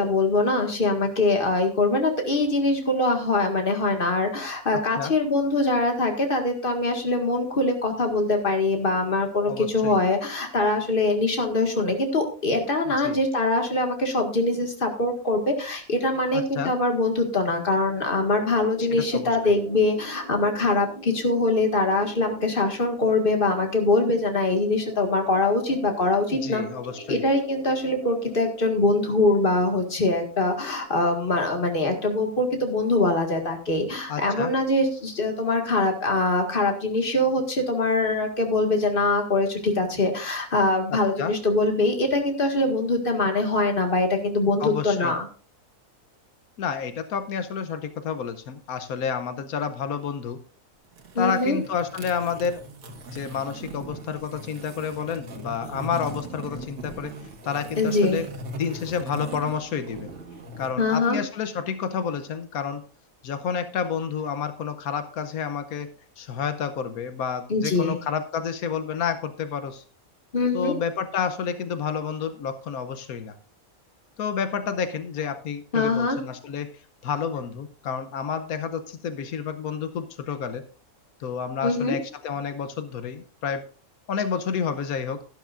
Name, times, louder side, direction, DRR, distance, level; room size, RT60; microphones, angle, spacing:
voice 1, 0.0-26.6 27.1-45.3 51.2-51.6 57.8-58.2 60.8-61.2 67.5-68.0 70.3-70.8 75.7-76.2 81.6-82.0, left 2 dB, 40° left, 3 dB, 2.0 m, -23 dB
voice 2, 4.7-5.1 9.5-10.0 12.9-13.2 16.3-16.7 18.8-19.5 26.3-27.2 34.1-34.5 40.9-41.3 44.6-45.2 46.6-50.4 51.2-52.6 53.1-57.1 57.4-58.3 58.6-60.1 60.6-62.8 63.2-69.8 70.5-73.4 74.2-76.7 77.0-80.6 81.2-83.6 84.1-85.2, left 7 dB, 90° left, 9 dB, 1.3 m, -30 dB
sound 1, 16.6-32.2, right 1 dB, 20° right, 4.2 m, -46 dB
sound 2, 50.8-60.7, right 3 dB, 75° right, 1.8 m, -40 dB
12.5 x 12.0 x 2.5 m, 0.40 s
omnidirectional pair, 1.5 m